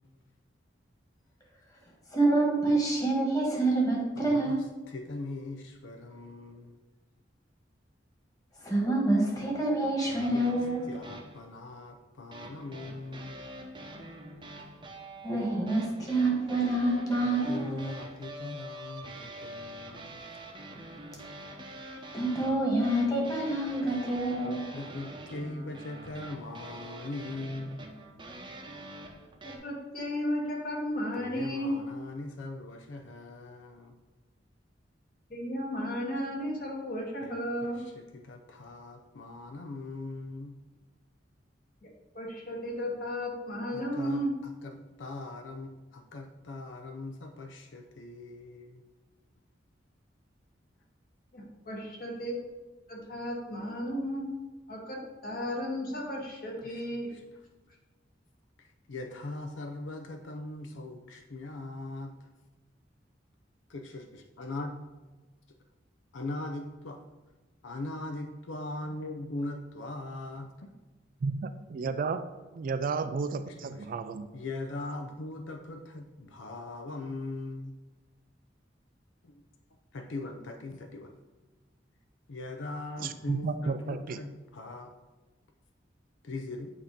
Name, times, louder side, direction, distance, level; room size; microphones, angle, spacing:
voice 1, 2.1-4.6 8.6-10.9 15.2-17.9 22.1-24.7, right 2 dB, 20° left, 1.6 m, -27 dB
voice 2, 4.2-4.6 4.9-6.8 10.1-10.6 10.9-13.4 17.2-20.2 24.7-27.9 31.1-34.0 37.2-37.3 37.6-40.6 43.7-48.8 56.6-56.8 57.1-57.4 58.6-62.3 63.7-64.8 66.1-67.0 67.6-70.7 73.5-73.8 74.3-77.7 79.2-79.4 79.9-81.2 82.3-84.9 86.2-86.7, left 2 dB, 80° left, 0.5 m, -40 dB
sound 1, 10.0-11.4 12.3-29.6, right 1 dB, 25° right, 0.7 m, -45 dB
voice 3, 29.4-31.7 35.3-37.8 42.1-44.3 51.3-52.4 52.9-54.3 54.7-57.1, equal, 50° left, 1.7 m, -34 dB
voice 4, 71.2-74.4 83.0-84.2, right 4 dB, 50° right, 0.3 m, -33 dB
8.4 x 2.8 x 5.1 m
head